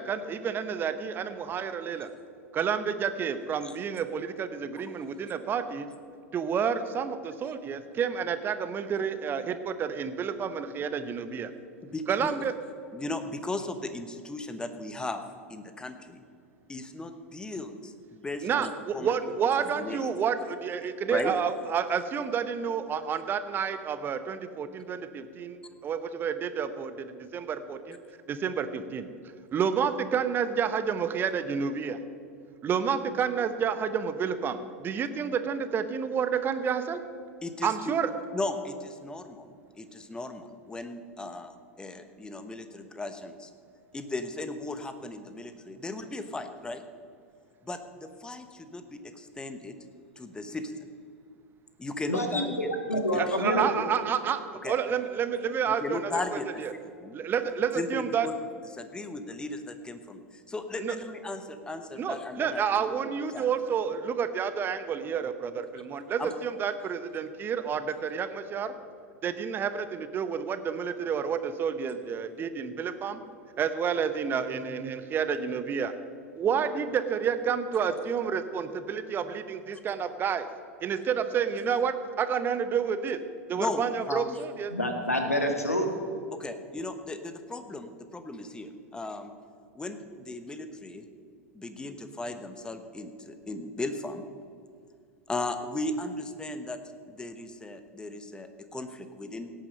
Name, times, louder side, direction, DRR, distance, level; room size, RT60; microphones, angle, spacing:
voice 1, 0.0-2.1 2.5-5.9 6.3-11.5 12.1-12.5 18.4-28.0 28.3-29.1 29.5-32.0 32.6-37.0 37.6-38.1 53.2-56.2 56.6-56.7 57.1-58.3 60.8-60.9 62.0-68.7 69.2-73.2 73.6-75.9 76.4-80.5 80.8-83.2 83.5-84.7, right 7 dB, 25° right, 11 dB, 1.0 m, -30 dB
voice 2, 11.8-12.3 12.9-15.2 15.5-16.2 16.7-19.3 19.8-20.1 21.1-21.3 37.4-37.9 38.3-43.5 43.9-46.8 47.6-49.7 50.2-50.7 51.8-53.4 54.6-54.8 55.7-56.6 57.0-57.1 57.7-58.3 58.7-63.5 66.2-66.3 83.5-84.4 86.3-89.3 89.7-91.1 91.5-94.2 95.3-96.8 97.1-99.5, left 2 dB, 10° left, 9 dB, 1.1 m, -36 dB
voice 3, 52.1-52.4 52.9-53.6 84.7-85.9, equal, 85° left, 5 dB, 1.6 m, -27 dB
17.0 x 8.9 x 5.4 m, 2.3 s
figure-of-eight pair, 90°, 8 cm